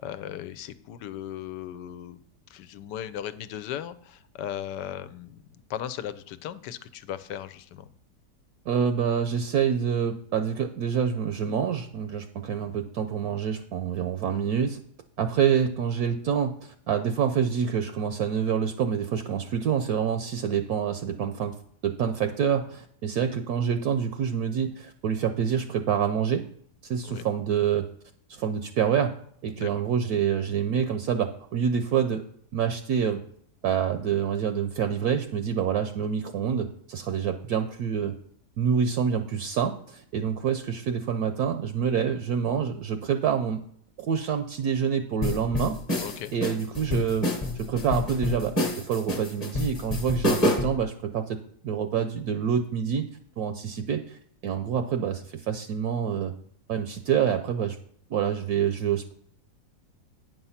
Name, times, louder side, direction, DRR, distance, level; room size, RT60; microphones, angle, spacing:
voice 1, 0.0-2.2 2.5-5.4 5.7-7.9 27.0-27.3 29.6-29.7 46.0-46.3, left 10 dB, 80° left, 14 dB, 1.2 m, -37 dB
voice 2, 8.7-14.8 15.2-21.6 21.8-26.5 26.8-27.9 28.3-29.1 29.4-32.2 32.5-33.2 33.6-38.1 38.6-43.6 44.0-46.0 46.3-47.3 47.5-51.4 51.6-53.1 53.4-56.3 56.7-57.8 58.1-59.1, right 7 dB, 70° right, 8 dB, 1.0 m, -27 dB
supra beat straight hiphop, 45.2-50.8, left 1 dB, 25° left, 1.1 m, -27 dB
9.3 x 5.6 x 5.7 m, 0.63 s
omnidirectional pair, 1.9 m